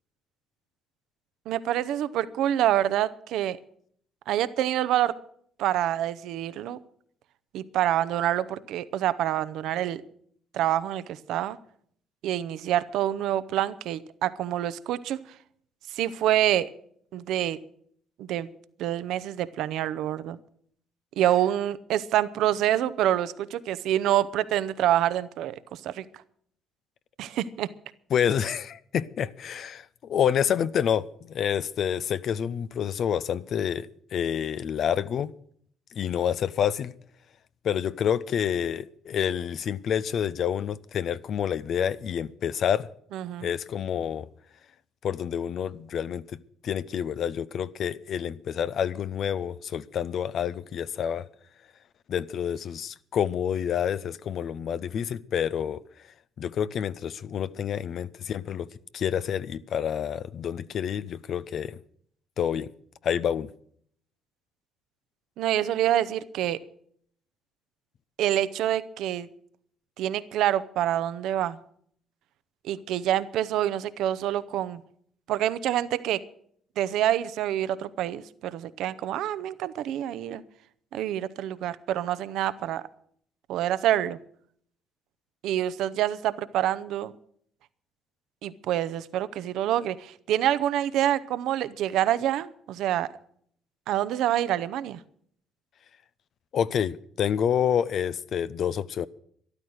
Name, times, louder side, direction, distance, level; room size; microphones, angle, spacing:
voice 1, 1.5-3.6 4.3-5.1 5.6-6.8 7.5-10.0 10.5-11.6 12.2-15.2 15.9-16.7 17.1-17.6 18.2-18.5 18.8-20.4 21.2-26.1 27.2-27.7 43.1-43.5 65.4-66.6 68.2-69.3 70.0-71.6 72.6-74.8 75.3-76.2 76.8-80.4 80.9-82.8 83.5-84.2 85.4-87.1 88.4-93.1 93.9-95.0, right 12 dB, 70° right, 0.8 m, -26 dB
voice 2, 28.1-35.3 35.9-36.9 37.6-42.9 43.4-44.3 45.0-46.4 46.6-51.3 52.1-55.8 56.4-58.7 58.9-61.8 62.4-62.7 63.0-63.5 96.5-99.1, left 8 dB, 60° left, 0.6 m, -28 dB
13.5 x 12.5 x 6.4 m
hypercardioid pair, 50°, 0 cm